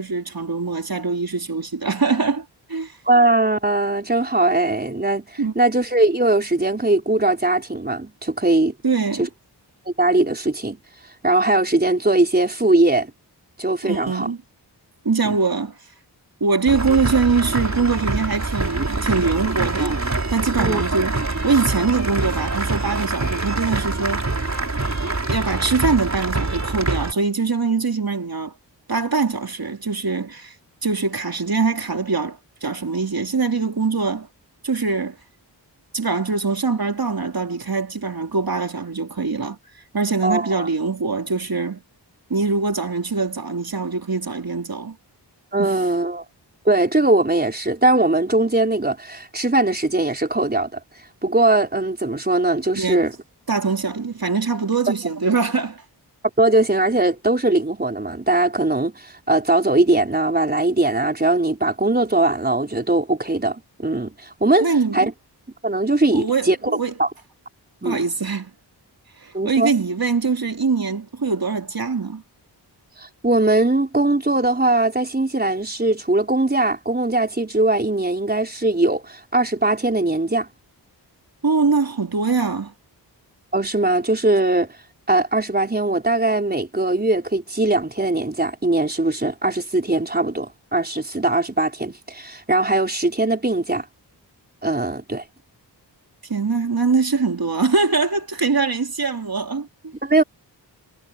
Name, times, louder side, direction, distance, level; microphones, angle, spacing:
voice 1, 0.0-2.9 5.4-5.5 8.8-9.3 13.8-14.4 15.0-15.8 16.4-20.0 20.3-21.2 21.4-24.3 25.3-28.5 28.9-30.5 30.8-34.3 34.6-35.2 35.9-39.6 39.9-41.8 42.3-45.0 45.6-45.8 52.7-53.0 53.5-55.8 64.6-65.1 66.1-66.9 67.8-68.5 69.2-72.2 81.4-82.7 96.3-99.9, right 4 dB, 55° right, 3.1 m, -23 dB
voice 2, 3.1-8.7 9.2-9.3 9.9-10.8 11.2-13.1 13.6-14.3 15.2-15.4 20.5-20.8 40.2-40.7 45.5-46.2 46.6-50.8 51.2-53.1 56.4-65.1 65.6-66.7 67.0-67.1 67.8-68.0 69.3-69.7 73.0-80.5 83.5-84.8 85.1-93.9 94.6-95.2 100.0-100.2, right 2 dB, 20° right, 4.4 m, -20 dB
sound 1, 16.7-27.1, right 2 dB, 40° right, 4.5 m, -25 dB
wide cardioid pair, 75°, 43 cm